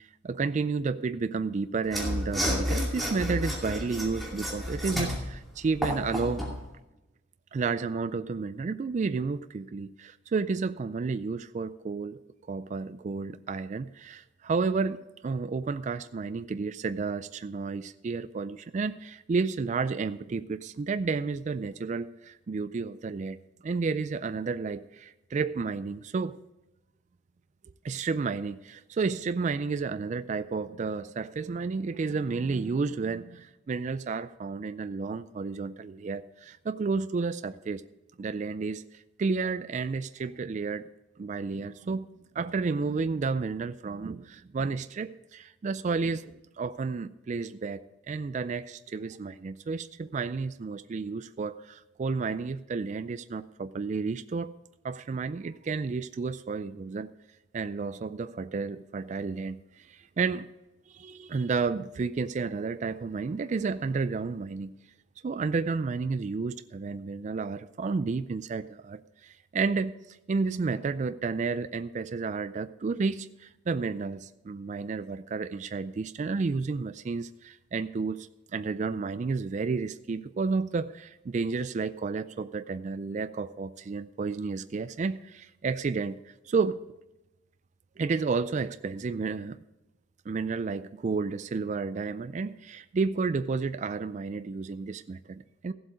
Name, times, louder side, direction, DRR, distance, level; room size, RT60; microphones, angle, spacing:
voice 1, 0.0-6.5 7.5-12.2 12.5-23.4 23.6-26.4 27.8-37.8 38.2-40.9 41.2-42.0 42.3-54.5 54.8-57.1 57.5-60.5 60.9-64.7 65.2-86.2 86.5-86.8 88.0-89.6 90.3-95.7, right 4 dB, 40° right, 13 dB, 0.3 m, -31 dB
Mechanisms / Sawing, 1.9-6.6, equal, ahead, 2.5 m, -31 dB
15.0 x 7.8 x 5.0 m, 0.97 s
head